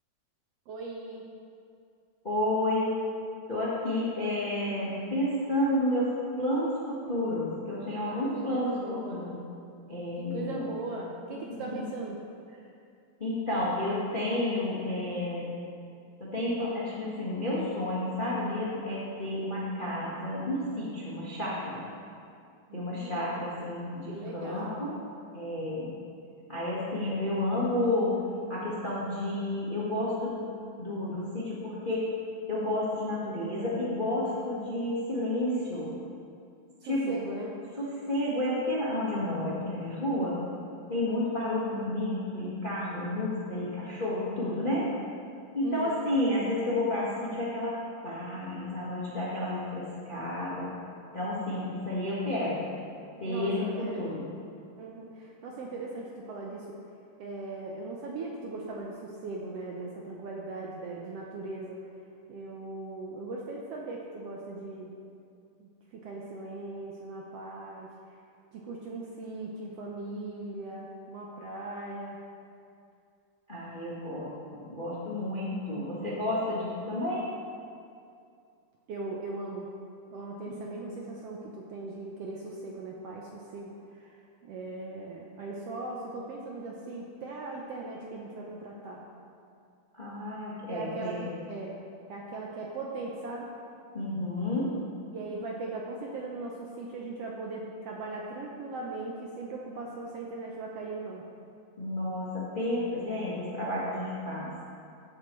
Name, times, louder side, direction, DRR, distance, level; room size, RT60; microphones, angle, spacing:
voice 1, 0.7-1.3 8.1-9.3 10.1-12.2 22.7-23.4 24.1-25.0 36.8-37.6 45.6-46.0 53.2-54.1 54.7-56.8 57.2-62.0 62.3-65.0 65.6-68.2 68.5-72.2 78.9-79.8 80.1-89.1 90.7-91.8 92.1-93.5 95.1-101.3, right 3 dB, 70° right, -2 dB, 1.5 m, -39 dB
voice 2, 2.2-2.9 3.5-6.1 6.4-9.4 9.9-10.7 11.7-11.8 13.2-15.5 16.2-21.8 22.7-24.9 25.3-25.9 26.5-28.2 28.5-30.4 30.8-32.0 32.5-35.9 36.9-37.0 37.8-40.4 40.9-44.9 45.5-47.8 48.0-50.7 51.1-52.6 53.2-53.6 53.9-54.2 73.5-77.2 80.4-80.5 89.9-91.3 93.9-94.7 101.8-104.5, left 1 dB, 35° left, -7 dB, 0.8 m, -31 dB
14.5 x 7.9 x 3.2 m, 2.4 s
omnidirectional pair, 3.5 m